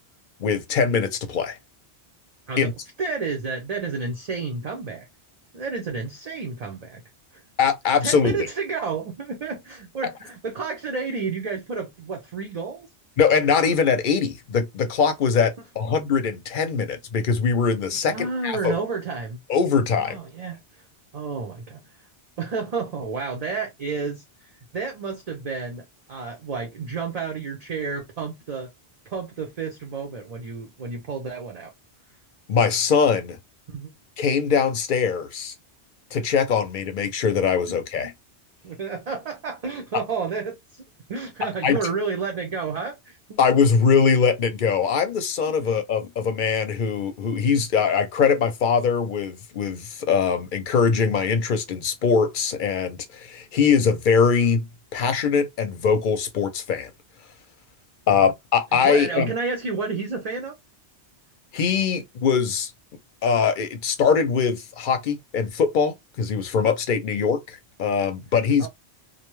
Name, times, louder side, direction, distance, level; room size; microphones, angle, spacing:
voice 1, 0.4-1.6 2.6-2.7 7.6-8.5 13.2-18.7 19.5-20.2 32.5-33.4 34.2-35.5 36.1-38.1 41.6-41.8 43.4-54.7 54.9-56.9 58.1-59.3 61.5-62.7 63.2-68.7, left 6 dB, 55° left, 0.7 m, -22 dB
voice 2, 3.0-5.1 5.5-7.0 7.3-7.4 8.0-12.9 15.8-15.9 16.8-16.9 18.1-19.4 19.9-20.8 21.1-21.8 22.4-28.7 29.1-31.7 33.7-33.9 37.7-37.8 38.0-38.1 38.6-40.8 41.1-43.4 45.5-45.6 46.0-46.1 58.2-58.3 58.7-60.5 68.6-68.7, right 4 dB, 45° right, 0.6 m, -31 dB
2.6 x 2.2 x 3.1 m
omnidirectional pair, 1.1 m